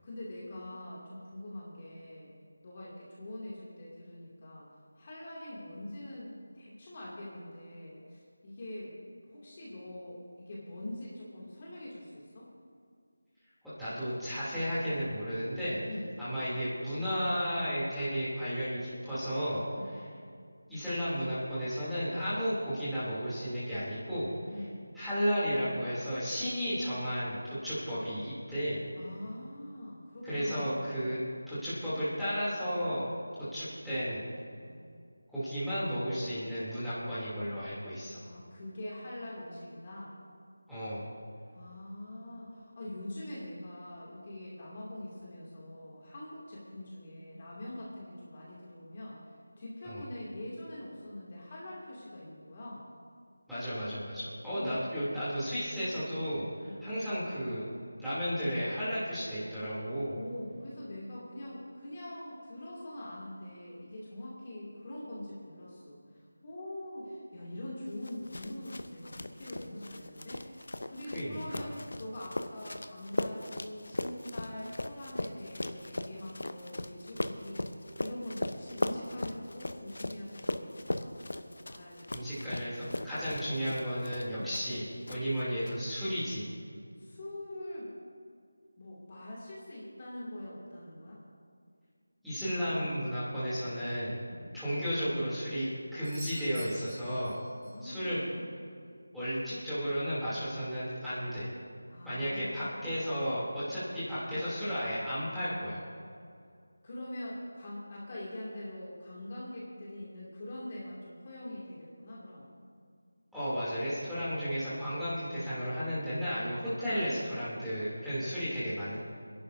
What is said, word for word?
근데 내가 좀 궁금한 게 너가 이렇게 조언해 줄 때 들으니까 할랄이 뭔지는 대충 알겠는데 이게 혹시 너 이게 뭔지 조금 설명해 줄 수 있어? 어, 나도 자세하게는 모르는데 응, 아마 이게 문화에 되게 관련이 깊어서 응, 이슬람 문화권에서는 아무 고기나 먹을 수 있는 게 아니고 응. 할랄이라고 해서 신이 정한 도축법이 있대. 아, 그래서 그렇구나. 그 도축법을 따라서 도축된 고기만 먹을 수 있는 문화권인 걸로 알고 있어. 아, 그게 할랄 음식이다. 어, 아, 아, 요즘에 내가 여기 남아공 있으면서 한국 제품 중에 라면 같은 게 좀 많이 들어오면 어, 뒤편문에 예전엔 없었는데 할랄 표시가 있는 거야. 맞아, 맞아, 맞아. 어, 어, 나도, 요- 나도 스위스에서도 어, 항상 그 라면들에 할랄 표시돼 있더라고. 어. 그래서 내가 그냥, 그냥 들어서는 아는데 이게 정확히 그런 건지 몰랐어. 오, 야, 이런 조언 너무너무 내가 듣기를 너무 잘했는데? 그리고 그러면 그러니까. 너가 아까 장바지, 신발, 혈안에 대해서 얘기한 거, 돼지고기, 이런 것들 혹시 음식 관련해서 꼭 조심해야 되는 게 있을까? 알아야 되는 거? 음식 관련해서 가장 중요한 거는 역시 뭐니 뭐니 해도 술이지. 술을 뭐 마실 수 있다는 거야, 없다는 거야? 이슬람 문화권에서는 응. 종교적으로 술이 금지되어 있어서 술을 아, 원칙적으로는 마셔서는 안 돼. 만약에 아. 밖에서, 어차피 밖에서 술을 아예 안 팔 거야. 그러면 관, 아까 얘기한 대로 관광객들이 있는 그런 데만 좀 허용이 되겠구나, 그럼. 어, 맞아. 레스토랑 중에서 관광객 대상으로 하는 데나 아니면 호텔 레스토랑들은 술이 되게 많,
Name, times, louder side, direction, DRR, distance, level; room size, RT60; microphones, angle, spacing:
voice 1, 0.0-2.3 2.6-4.7 5.0-12.5 15.8-16.1 19.8-20.0 24.5-24.8 29.0-30.9 34.6-34.8 38.2-40.1 41.5-49.2 49.6-52.9 54.5-54.8 56.6-56.9 60.1-81.1 81.7-82.3 84.3-84.6 87.0-87.9 88.8-91.2 94.3-94.6 97.7-98.5 101.9-102.8 106.8-112.5, left 1 dB, 30° left, -6 dB, 2.5 m, -44 dB
voice 2, 13.6-15.8 16.2-19.6 20.7-24.3 24.9-28.8 30.2-31.2 31.5-33.1 33.5-34.3 35.3-38.2 40.7-41.0 49.8-50.0 53.5-56.5 56.8-57.6 58.0-60.2 71.1-71.7 82.1-86.4 92.2-94.2 94.5-97.4 97.8-98.2 99.1-101.5 102.0-105.8 113.3-119.0, equal, ahead, -16 dB, 3.0 m, -33 dB
sound 1, 68.0-84.8 85.1-85.7, left 2 dB, 70° left, 0.8 m, -38 dB
Doorbell, 96.0-97.9 102.0-102.1, right 1 dB, 20° right, 3.5 m, -48 dB
29.5 x 11.0 x 2.7 m, 2.2 s
figure-of-eight pair, 170°, 0 cm